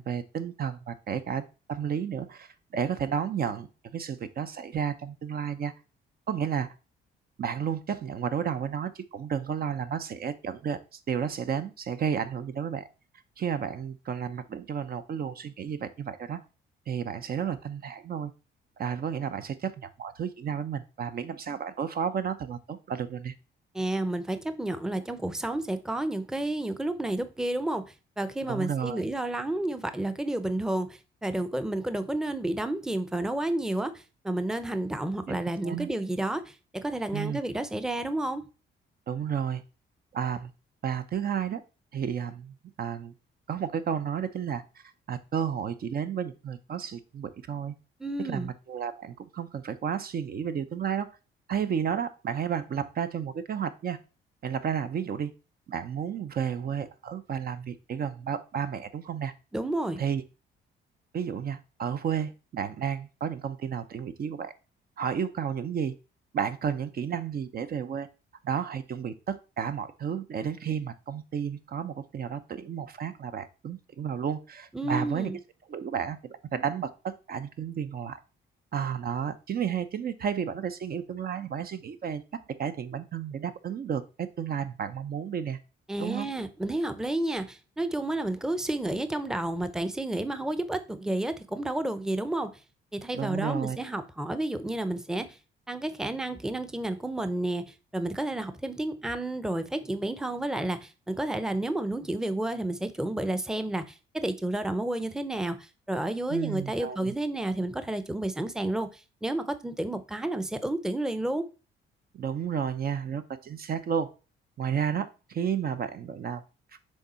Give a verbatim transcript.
về tinh thần và kể cả tâm lý nữa để có thể đón nhận những cái sự việc đó xảy ra trong tương lai nha. Có nghĩa là bạn luôn chấp nhận và đối đầu với nó, chứ cũng đừng có lo là nó sẽ dẫn đến điều đó sẽ đến, sẽ gây ảnh hưởng gì đối với bạn. Khi mà bạn còn làm mặc định cho mình một cái luồng suy nghĩ như vậy như vậy rồi đó, thì bạn sẽ rất là thanh thản thôi. À, có nghĩa là bạn sẽ chấp nhận mọi thứ diễn ra với mình và miễn làm sao bạn đối phó với nó thật là tốt là được rồi nè. À, mình phải chấp nhận là trong cuộc sống sẽ có những cái những cái lúc này lúc kia, đúng hông? Và khi mà Đúng mình suy rồi, nghĩ lo lắng như vậy là cái điều bình thường và đừng có mình có đừng có nên bị đắm chìm vào nó quá nhiều á, mà mình nên hành động hoặc là chính làm những cái xác. điều gì đó để có thể là ngăn cái Ừm. việc đó xảy ra, đúng hông? Đúng rồi. À, và thứ hai đó thì, à, à, có một cái câu nói đó chính là, à, cơ hội chỉ đến với những người có sự chuẩn bị thôi. Tức là Ừm, mặc dù là bạn cũng không cần phải quá suy nghĩ về điều tương lai đâu. Thay vì nó đó, bạn hãy lập lập ra cho một cái kế hoạch nha. Bạn lập ra là ví dụ đi, bạn muốn về quê ở và làm việc để gần ba ba mẹ, đúng không nè? đúng rồi. Thì ví dụ nha, ở quê bạn đang có những công ty nào tuyển vị trí của bạn, họ yêu cầu những gì, bạn cần những kỹ năng gì để về quê. Đó, hãy chuẩn bị tất cả mọi thứ để đến khi mà công ty có một công ty nào đó tuyển một phát là bạn ứng tuyển vào luôn. Và với những Ừm, cái sự chuẩn bị của bạn á, thì bạn có thể đánh bật tất cả những cái ứng viên còn lại. À, đó, chính vì hay chính vì thay vì bạn có thể suy nghĩ về tương lai thì bạn hãy suy nghĩ về cách để cải thiện bản thân để đáp ứng được cái tương lai mà bạn mong muốn đi nè, đúng hông? à, mình thấy hợp lý nha. Nói chung á là mình cứ suy nghĩ ở trong đầu mà toàn suy nghĩ mà hông có giúp ích được gì á thì cũng đâu có được gì, đúng hông? Thì thay vào Đúng đó mình rồi, sẽ học hỏi, ví dụ như là mình sẽ tăng cái khả năng, kỹ năng chuyên ngành của mình nè, rồi mình có thể là học thêm tiếng Anh, rồi phát triển bản thân. Với lại là mình có thể là nếu mà mình muốn chuyển về quê thì mình sẽ chuẩn bị là xem là cái thị trường lao động ở quê như thế nào, rồi ở dưới thì người ừm, ta yêu cầu như thế nào thì mình có thể là chuẩn bị sẵn sàng luôn. Nếu mà có tin tuyển một cái là mình sẽ ứng tuyển liền luôn. đúng rồi nha, rất là chính xác luôn. Ngoài ra đó, khi mà bạn, gọi là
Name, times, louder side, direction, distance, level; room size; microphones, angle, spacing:
voice 1, 0.0-5.7 6.3-6.7 7.4-12.9 13.4-16.4 16.9-18.3 18.8-23.3 28.5-29.0 35.3-35.4 35.6-35.9 37.1-37.4 39.1-39.6 40.1-40.5 40.8-41.6 41.9-43.1 43.5-44.6 45.1-47.7 48.2-51.1 51.5-54.0 54.4-55.3 55.7-59.3 60.0-60.2 61.1-64.5 65.0-65.9 66.3-68.1 68.4-75.3 75.7-78.2 78.7-85.6 86.0-86.3 93.1-93.8 106.3-107.1 112.1-114.1 114.6-116.4, right 7 dB, 50° right, 0.6 m, -32 dB
voice 2, 23.7-27.8 28.2-38.4 48.0-48.5 59.5-60.0 74.7-75.4 85.9-92.5 92.9-95.3 95.7-111.4, right 1 dB, 5° right, 0.6 m, -31 dB
6.5 x 3.6 x 4.2 m
cardioid pair, 90°, 20 cm